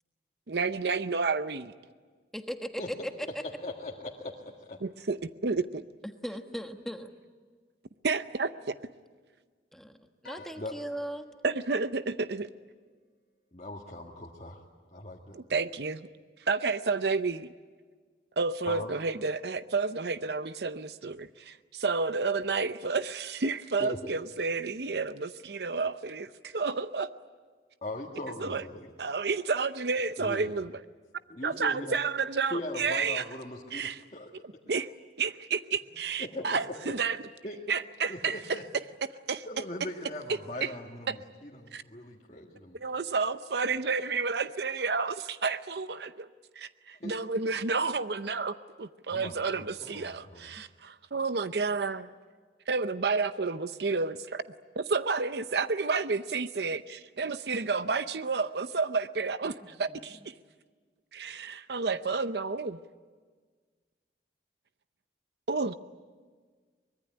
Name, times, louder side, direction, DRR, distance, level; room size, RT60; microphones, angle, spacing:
voice 1, 0.5-1.7 4.8-5.8 8.0-8.7 11.4-12.5 15.3-16.1 16.5-17.5 18.4-27.1 28.4-28.6 29.0-30.7 31.4-33.2 33.7-34.0 34.7-34.9 35.2-37.2 37.7-38.4 39.3-39.5 40.6-40.7 41.7-41.8 42.7-46.3 46.6-52.1 52.7-54.4 54.8-60.3 61.1-62.8 65.5-65.7, right 4 dB, 70° right, 12 dB, 0.7 m, -30 dB
voice 2, 2.3-3.4 6.0-7.1 9.7-11.3 36.4-36.9 59.6-60.1, equal, ahead, 5 dB, 1.3 m, -39 dB
voice 3, 3.6-4.8 10.6-10.7 13.5-14.6 14.9-15.4 18.7-18.9 23.8-24.1 27.8-28.9 30.2-30.4 31.3-32.0 32.5-34.3 36.2-37.0 37.4-37.6 38.1-38.8 39.4-42.8 46.9-47.2 49.1-50.5, left 1 dB, 35° left, -2 dB, 1.8 m, -40 dB
sound 1, 10.2-12.8, left 2 dB, 80° left, 2.8 m, -54 dB
24.0 x 21.0 x 10.0 m, 1.5 s
head